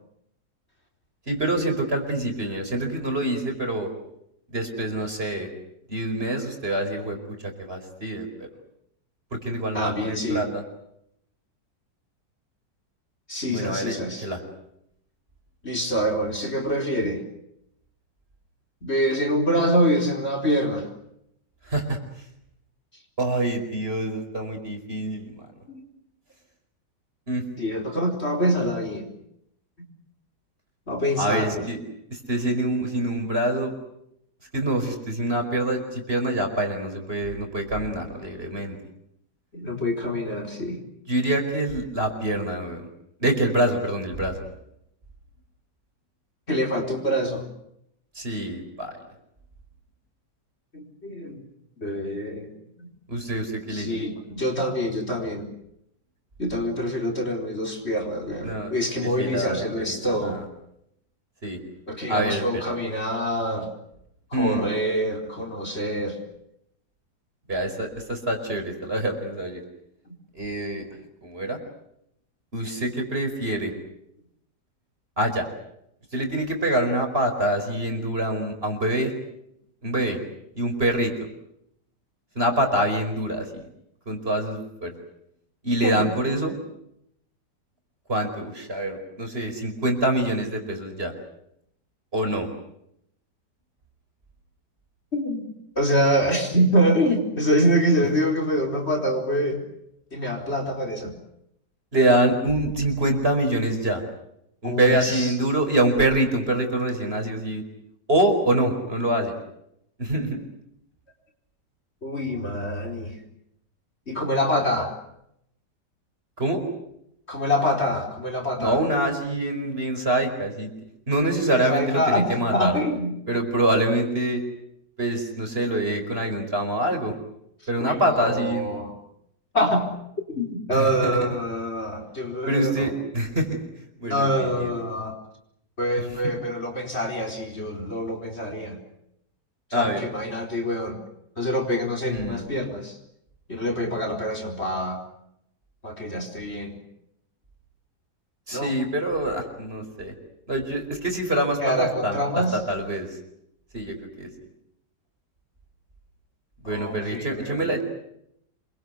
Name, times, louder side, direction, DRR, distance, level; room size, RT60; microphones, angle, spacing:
voice 1, 1.3-3.9 4.5-5.5 5.9-8.5 9.3-10.6 13.5-14.4 21.6-22.0 23.2-25.4 27.3-27.5 31.2-31.8 32.1-33.7 34.5-38.8 41.1-42.9 43.2-44.4 48.2-48.9 53.1-54.0 58.4-58.7 59.0-60.4 61.4-61.6 62.1-62.7 64.3-64.7 67.5-69.6 70.4-70.9 71.2-71.6 72.5-73.7 75.2-75.5 76.1-79.1 79.8-80.2 80.6-81.1 82.4-83.7 84.1-84.9 85.6-86.5 88.1-91.1 92.1-92.5 101.9-104.0 104.6-107.6 108.1-109.4 110.0-110.4 116.4-116.6 118.6-120.7 121.1-122.8 123.3-124.4 125.0-127.1 127.7-128.7 130.7-131.2 132.5-134.7 139.7-140.0 142.1-142.4 148.5-150.1 150.5-153.2 153.7-154.3 156.6-157.8, right 1 dB, 35° right, 4 dB, 5.1 m, -25 dB
voice 2, 9.7-10.4 13.3-14.3 15.6-17.2 18.8-20.9 25.7-25.8 27.6-29.1 30.9-31.6 39.5-40.8 46.5-47.4 50.7-51.5 51.8-52.5 52.8-52.9 53.7-55.5 56.4-60.4 61.9-63.7 64.3-66.2 70.1-70.2 85.8-86.0 95.1-95.4 95.8-99.6 100.1-101.1 104.6-105.3 112.0-113.2 114.1-114.9 117.3-118.8 121.5-123.1 127.8-129.0 129.5-129.8 130.3-132.9 134.1-135.2 135.8-138.8 139.7-141.0 141.4-143.0 143.5-145.0 145.8-146.8 148.5-148.7 151.6-152.6 156.6-157.6, equal, 35° left, 4 dB, 4.7 m, -25 dB
28.0 x 23.5 x 8.2 m, 0.78 s
omnidirectional pair, 1.8 m